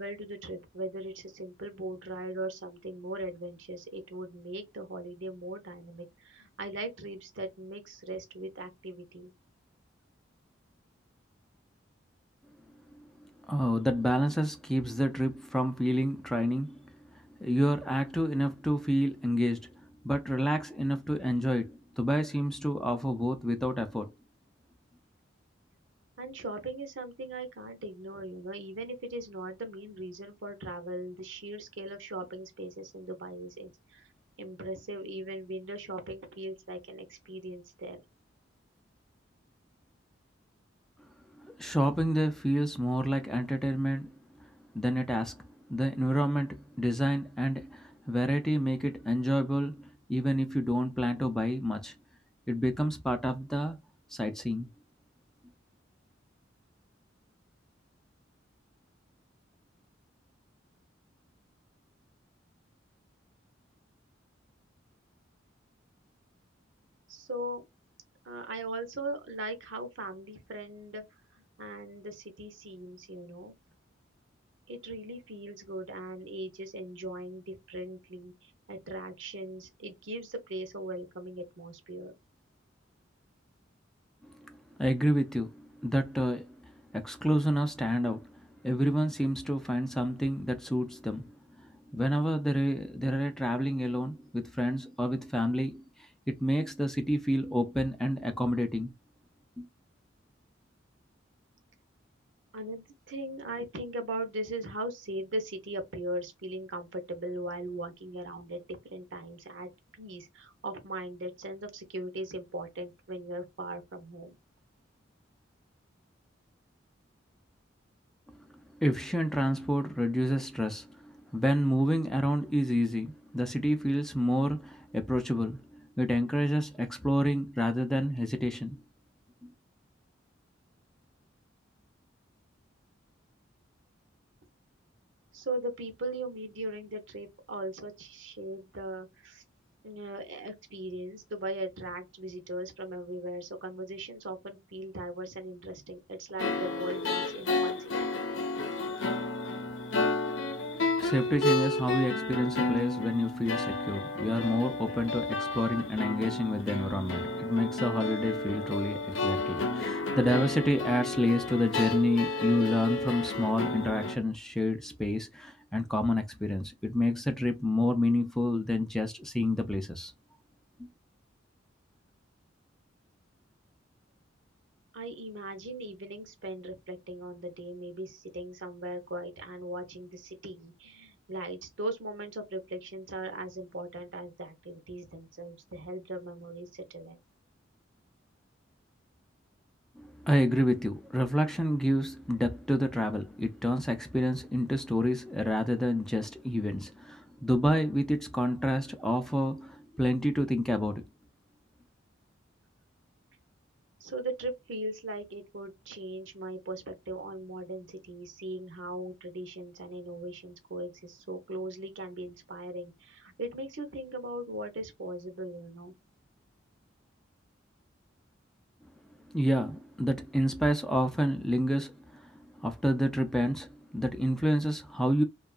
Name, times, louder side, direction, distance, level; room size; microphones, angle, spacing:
voice 1, 0.0-9.3 26.2-34.1 34.4-38.0 67.1-67.6 68.2-71.0 71.6-73.5 74.7-82.1 102.5-108.6 108.9-109.7 110.0-114.4 135.3-139.4 139.8-148.1 174.9-187.2 204.0-215.9, right 1 dB, 70° right, 0.7 m, -39 dB
voice 2, 13.5-16.8 17.4-19.7 20.0-24.1 41.4-44.2 44.7-51.9 52.5-53.8 54.1-54.7 84.5-86.6 86.9-91.3 91.6-95.8 96.3-98.9 99.6-99.7 118.8-128.8 129.4-129.5 150.7-170.1 170.8-170.9 190.0-201.0 219.3-225.2, equal, ahead, 0.3 m, -29 dB
sound 1, 146.4-164.1, left 2 dB, 75° left, 0.7 m, -31 dB
2.7 x 2.3 x 2.2 m
head